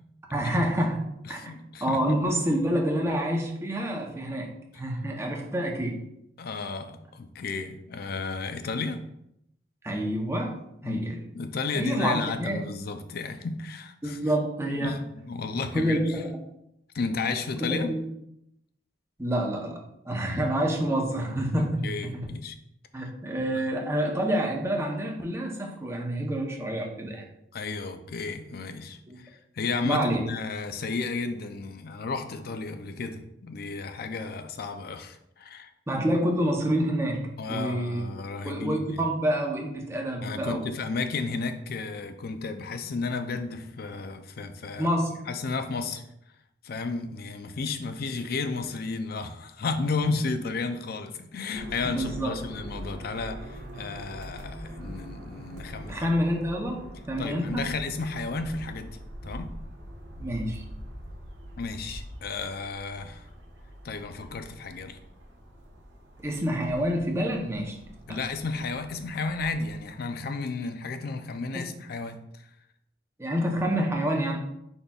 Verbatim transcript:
اه، نص البلد اللي انا عايش فيها في هناك. عرفتها اكيد. آه أوكي، آه إيطاليا. ايوه، هي دي. إيطاليا دي هي زي العتبة معلقات. بالظبط يعني. بالظبط هي. والله كل ماشي. البلد. أنت عايش في كل إيطاليا؟ ال... لا لا لا. انا عايش في مصر. أوكي ماشي. آه، ايطاليا البلد عندنا كلها سافروا يعني هجرة شرعية وكده يعني. أيوه أوكي ماشي. هي ما عامة علينا. آه، سيئة جدا. أنا رحت إيطاليا قبل كده، دي حاجة صعبة أوي. هتلاقي كل المصريين هناك و... آه و... رهيب يعني. وإكرام بقى وقلة أدب أنا بقى كنت و... في أماكن هناك، آه، كنت بحس إن أنا بجد في في في مصر. حاسس إن أنا في مصر. فاهم يعني، مفيش مفيش غير مصريين ما عندهمش طليان خالص. أيوة ما نشطناش من بالظبط. الموضوع، تعالى آه ن- نخمن حاجة. خمن انت، يلا خمن طيب انت. هندخل اسم حيوان في الحاجات دي، تمام. ماشي. ماشي آه طيب أنا فكرت في حاجة، يلا. اسم حيوان في بلد، ماشي طيب. لا، اسم الحيوان اسم حيوان عادي يعني، احنا هنخمن الحاجات اللي هنخمنها اسم اسم حيوان. يعني انت تخمن حيوان يعني.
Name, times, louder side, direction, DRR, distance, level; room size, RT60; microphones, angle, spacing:
voice 1, 0.3-1.0 1.3-1.4 1.8-4.5 4.7-6.0 9.8-10.5 10.8-11.2 11.7-12.6 14.0-14.9 15.7-16.3 17.6-18.0 19.2-22.1 22.9-27.2 29.1-29.2 29.8-30.2 35.9-38.0 38.4-40.7 44.8-45.2 51.8-52.4 55.9-57.7 60.2-60.6 66.2-67.8 68.1-68.2 71.5-71.7 73.2-74.4, right 1 dB, 15° right, 0 dB, 0.7 m, -28 dB
voice 2, 1.2-2.2 4.7-4.8 6.4-9.0 10.8-11.1 11.3-14.3 14.8-16.2 16.9-17.9 21.6-22.6 23.0-23.1 23.5-23.7 27.5-35.7 37.4-39.1 40.2-44.9 45.3-46.0 46.6-56.1 57.2-59.0 59.2-59.5 61.6-63.3 63.8-65.0 68.1-72.5, left 4 dB, 55° left, 8 dB, 0.5 m, -33 dB
sound 1, 51.5-69.9, equal, 80° right, 0.9 m, -43 dB
5.1 x 4.2 x 2.3 m, 0.78 s
head